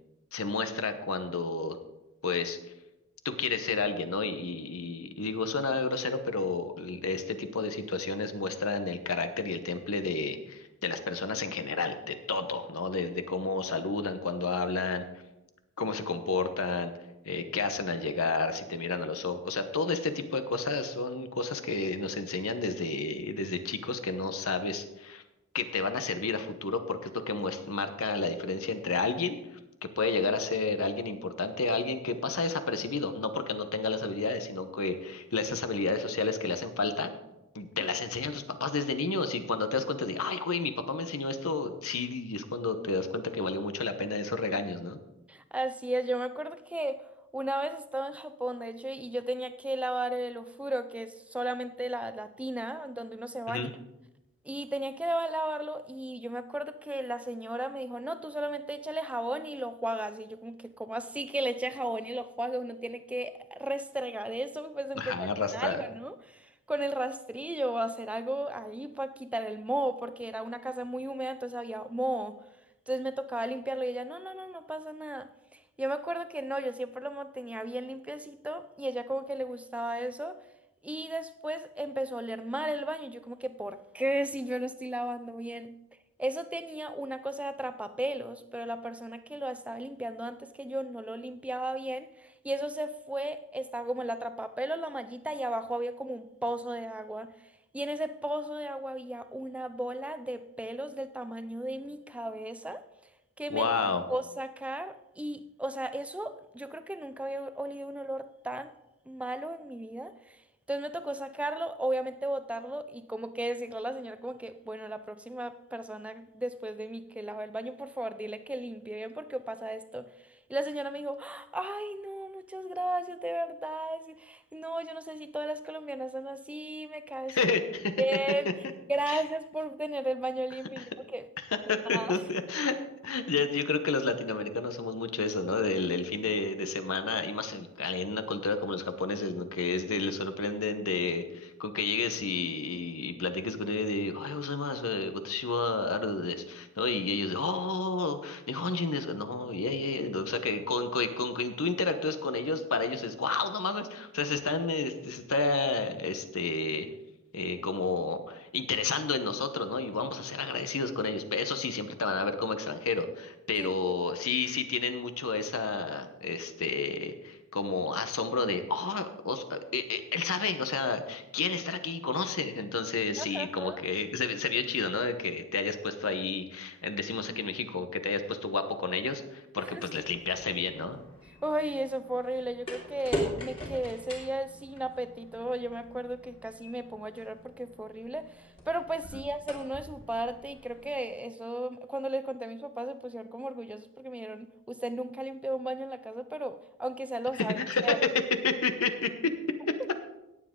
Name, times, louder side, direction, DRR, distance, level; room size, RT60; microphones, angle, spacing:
voice 1, 0.3-1.8 2.2-2.7 3.2-15.0 15.8-16.9 17.2-25.2 25.5-29.4 30.0-37.1 37.5-45.0 53.5-53.7 65.0-65.8 103.5-104.0 127.3-128.0 129.1-129.2 130.8-130.9 131.7-132.8 133.0-156.9 157.3-181.0 197.4-198.1 198.4-199.3, left 4 dB, 85° left, 9 dB, 1.0 m, -31 dB
voice 2, 45.3-53.7 54.5-65.3 65.5-66.4 66.7-72.4 72.9-75.3 75.8-80.4 80.8-85.7 86.2-97.3 97.7-102.8 103.4-103.7 104.1-108.7 109.1-110.1 110.7-120.1 120.5-127.5 128.0-128.5 128.9-130.8 131.1-131.2 131.9-132.2 163.6-163.7 173.2-173.8 179.6-179.8 181.4-198.0, right 1 dB, 5° right, 11 dB, 0.5 m, -35 dB
sound 1, 180.0-190.9, equal, 25° left, 2.6 m, -42 dB
18.5 x 7.4 x 3.8 m, 0.94 s
head